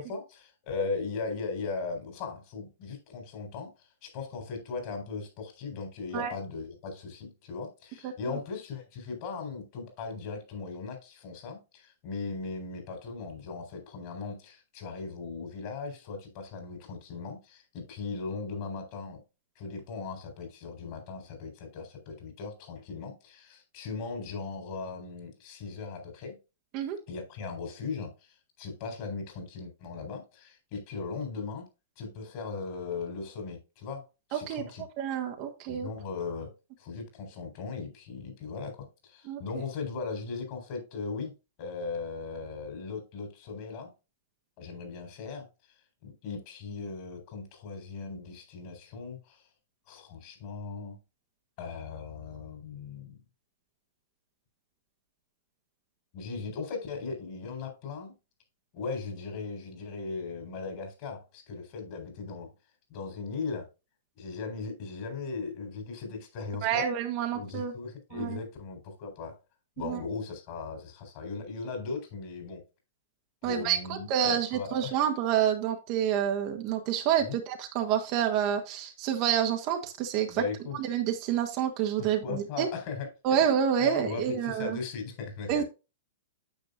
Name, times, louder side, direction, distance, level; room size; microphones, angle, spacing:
voice 1, 0.0-3.7 4.0-19.2 19.6-26.4 27.1-31.7 32.0-34.9 35.7-36.5 36.8-41.3 41.6-43.9 44.6-45.5 46.0-49.5 49.9-51.0 51.6-53.2 56.1-58.1 58.7-62.5 62.9-63.7 64.2-66.9 67.3-69.3 69.8-72.6 73.4-74.9 77.2-77.4 80.3-80.8 82.0-83.4 83.8-85.6, left 4 dB, 45° left, 3.9 m, -38 dB
voice 2, 8.0-8.4 26.7-27.0 34.3-35.9 39.2-39.4 66.6-67.7 68.1-68.4 69.8-70.0 73.4-80.4 80.8-82.7 83.2-84.8 85.5-85.6, right 9 dB, 40° right, 1.6 m, -28 dB
9.3 x 7.2 x 2.4 m
figure-of-eight pair, 105°, 0 cm